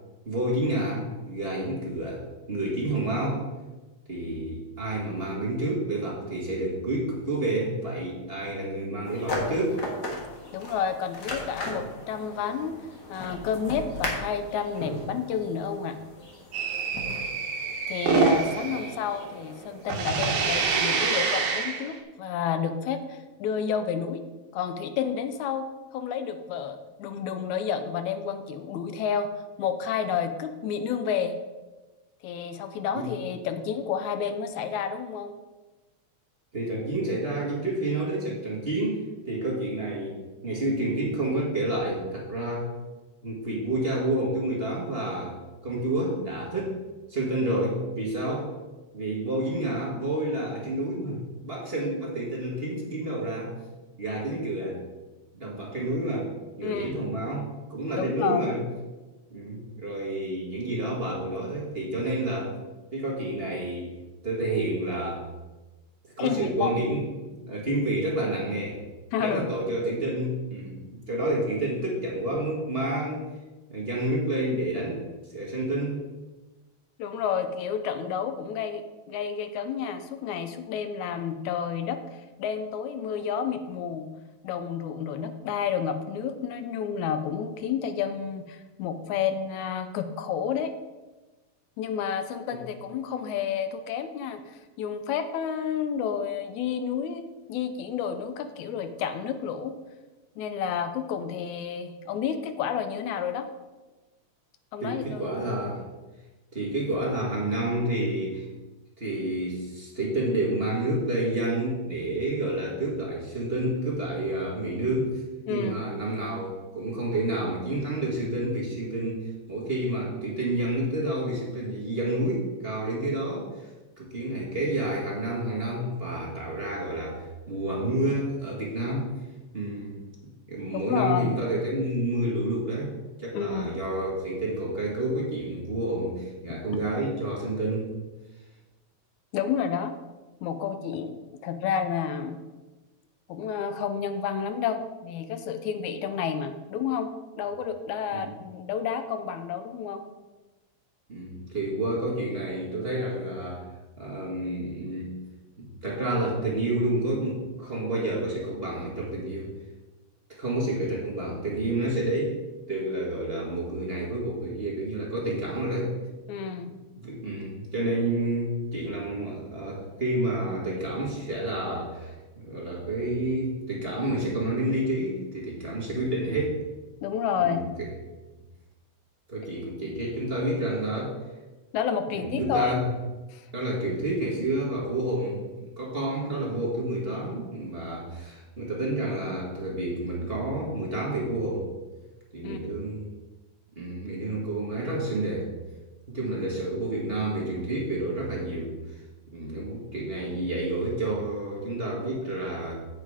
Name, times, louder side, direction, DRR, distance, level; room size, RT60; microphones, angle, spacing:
voice 1, 0.2-3.4 4.1-9.8 32.9-33.1 36.5-40.2 40.4-42.7 43.2-46.7 47.1-48.5 48.9-53.5 54.0-54.8 55.3-56.3 56.6-58.6 59.3-62.6 62.9-63.9 64.2-65.2 66.2-67.0 67.3-68.8 69.2-73.2 73.7-75.0 75.3-76.0 92.5-92.6 104.8-105.8 106.5-108.5 109.0-115.2 115.5-119.2 119.5-123.7 124.0-129.1 129.5-130.0 130.5-137.9 148.1-148.3 151.1-153.7 154.0-155.1 155.6-159.5 160.3-162.3 162.7-166.0 167.0-176.6 177.4-177.9 179.3-181.2 182.1-182.9 183.5-191.7 192.3-193.1 193.7-195.5 196.1-198.7 199.3-202.7, right 1 dB, 25° right, -4 dB, 1.4 m, -29 dB
sound 1, 9.0-20.7, left 1 dB, 40° left, 1.7 m, -38 dB
voice 2, 10.5-16.0 17.9-24.3 24.5-29.3 29.6-31.4 32.2-35.3 54.1-54.3 56.6-56.9 58.0-58.5 66.2-66.7 69.1-69.5 77.0-84.1 84.4-90.7 91.8-99.7 100.4-103.5 104.7-105.3 115.5-115.8 130.7-131.4 133.3-133.7 139.3-139.9 140.4-142.4 143.3-147.1 147.4-150.1 166.3-166.7 177.0-177.6 181.7-182.8 183.3-183.5 192.4-192.6, left 7 dB, 90° left, 9 dB, 2.1 m, -30 dB
sound 2, 16.5-19.6 19.9-22.0, right 5 dB, 80° right, 2.6 m, -26 dB
8.0 x 7.4 x 4.9 m, 1.2 s
omnidirectional pair, 3.4 m